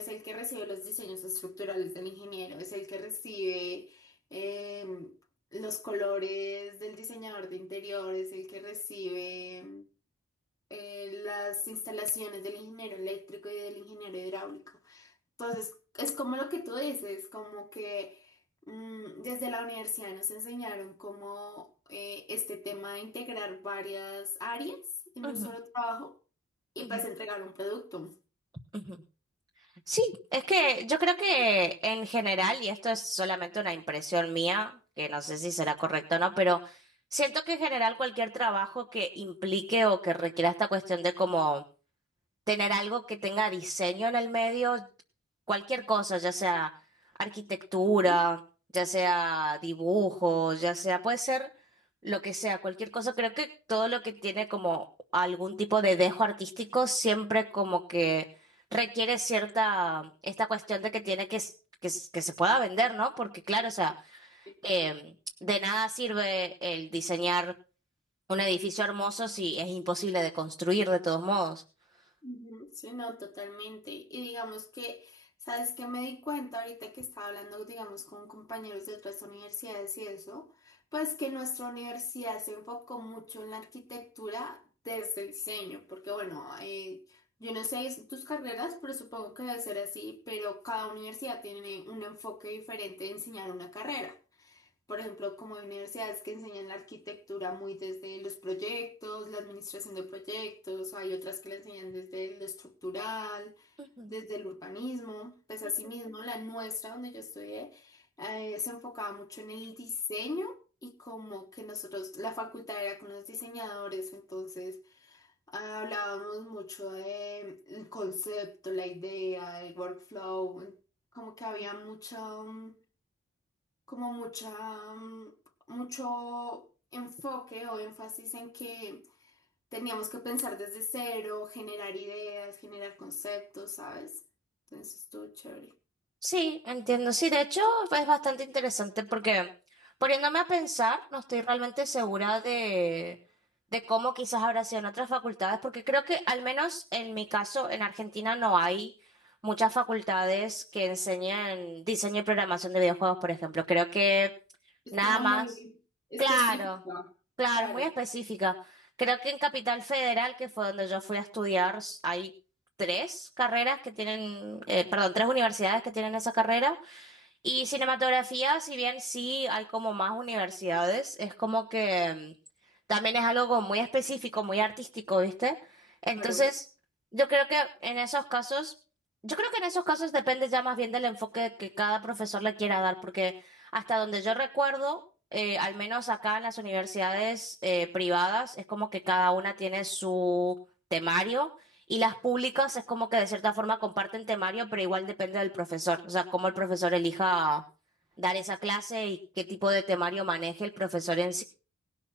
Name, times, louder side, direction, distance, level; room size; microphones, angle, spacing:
voice 1, 0.0-5.1 5.5-9.8 10.7-15.1 15.4-18.4 18.7-24.8 25.2-26.1 26.7-28.1 47.9-48.2 72.2-103.7 104.1-120.7 121.1-122.8 123.9-125.3 125.7-126.7 126.9-129.0 129.7-134.1 134.7-135.7 154.9-155.7 156.1-157.1 157.5-157.9 176.1-176.5, left 2 dB, 15° left, 1.4 m, -38 dB
voice 2, 29.9-34.7 35.0-36.8 37.1-41.6 42.5-44.8 45.5-46.7 47.2-48.4 48.7-51.5 52.0-54.8 55.1-58.2 58.7-61.5 61.8-65.1 65.4-67.5 68.3-71.6 103.8-104.1 136.2-139.5 140.0-143.1 143.7-148.9 149.4-154.3 154.9-155.4 156.2-156.8 157.4-162.3 162.8-172.3 172.9-175.6 176.1-176.6 177.1-178.7 179.2-185.0 185.3-190.5 190.9-191.5 191.9-197.6 198.2-201.4, right 1 dB, 15° right, 1.1 m, -29 dB
18.5 x 6.7 x 5.8 m
head